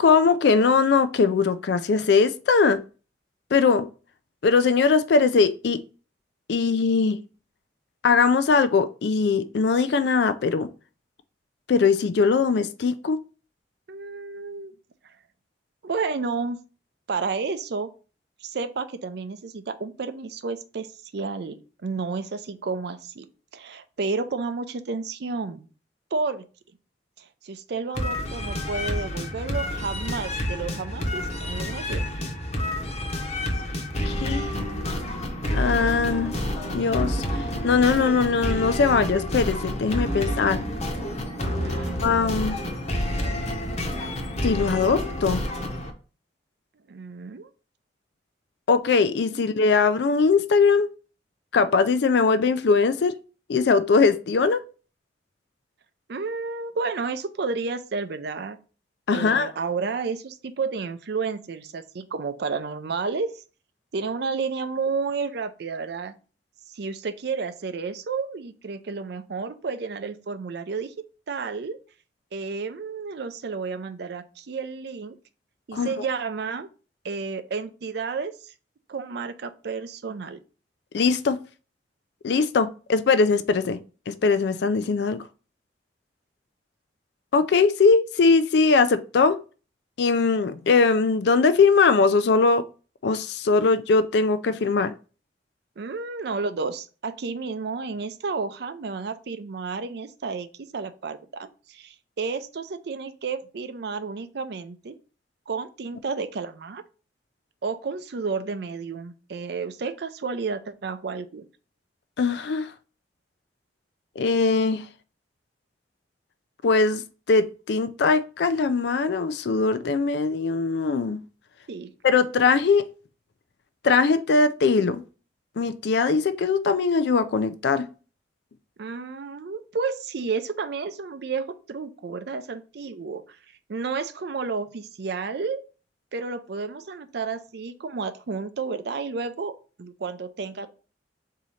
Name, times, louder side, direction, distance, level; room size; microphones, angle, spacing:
voice 1, 0.0-2.8 3.5-3.9 4.4-5.8 6.5-7.2 8.0-10.7 11.7-13.2 34.1-34.5 35.5-36.3 36.7-40.6 42.0-42.6 44.4-45.4 48.7-50.9 51.5-53.2 53.5-54.6 59.1-59.5 75.7-75.9 80.9-81.4 82.2-83.8 84.1-85.2 87.3-89.4 90.0-92.6 93.0-94.9 112.2-112.7 114.2-114.8 116.6-117.0 117.3-121.2 122.0-122.9 123.8-125.0 125.6-127.8, left 4 dB, 65° left, 0.4 m, -21 dB
voice 2, 13.9-14.7 15.8-16.6 17.1-17.9 18.4-20.9 21.1-23.3 23.5-25.7 26.1-26.4 27.2-32.1 41.4-42.0 46.9-47.5 49.3-49.4 56.1-58.6 59.1-63.3 63.9-66.1 66.7-70.9 71.3-71.8 72.3-75.2 75.7-76.7 77.0-78.5 78.9-80.4 95.8-100.5 100.7-105.0 105.5-106.8 107.6-111.5 121.7-121.9 128.8-133.2 133.7-135.6 136.1-139.5 139.8-140.7, right 4 dB, 65° right, 0.5 m, -31 dB
sound 1, 27.9-45.9, equal, 40° left, 0.8 m, -29 dB
3.9 x 2.8 x 4.8 m
head